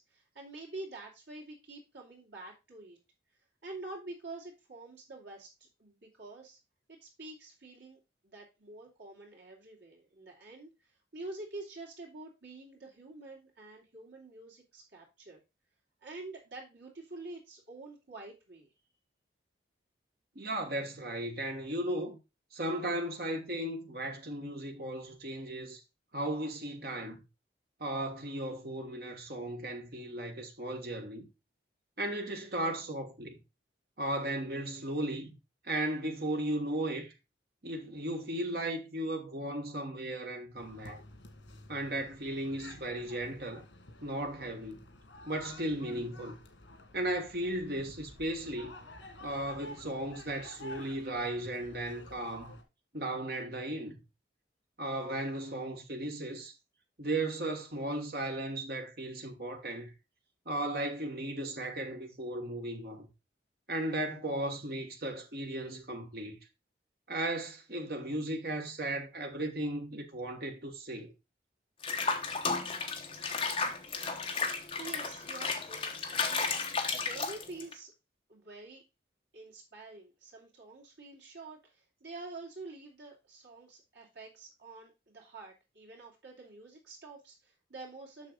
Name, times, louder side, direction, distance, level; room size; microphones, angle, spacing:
voice 1, 0.0-3.0 3.6-6.6 6.9-15.4 16.0-18.8 74.8-76.5 76.9-77.9 78.3-78.8 79.3-88.3, right 2 dB, 75° right, 2.8 m, -47 dB
voice 2, 20.3-22.2 22.5-25.8 26.1-27.2 27.8-31.3 32.0-33.4 34.0-35.3 35.6-37.1 37.6-41.0 41.7-43.6 44.0-44.8 45.3-46.4 46.9-48.7 49.2-52.6 52.9-54.0 54.8-56.5 57.0-59.9 60.4-63.1 63.7-66.4 67.1-71.1, right 1 dB, 55° right, 1.5 m, -36 dB
sound 1, 40.6-52.6, left 1 dB, 80° left, 1.7 m, -51 dB
Water / Bathtub (filling or washing), 71.8-77.7, left 4 dB, 30° left, 1.1 m, -33 dB
7.5 x 6.0 x 3.8 m
head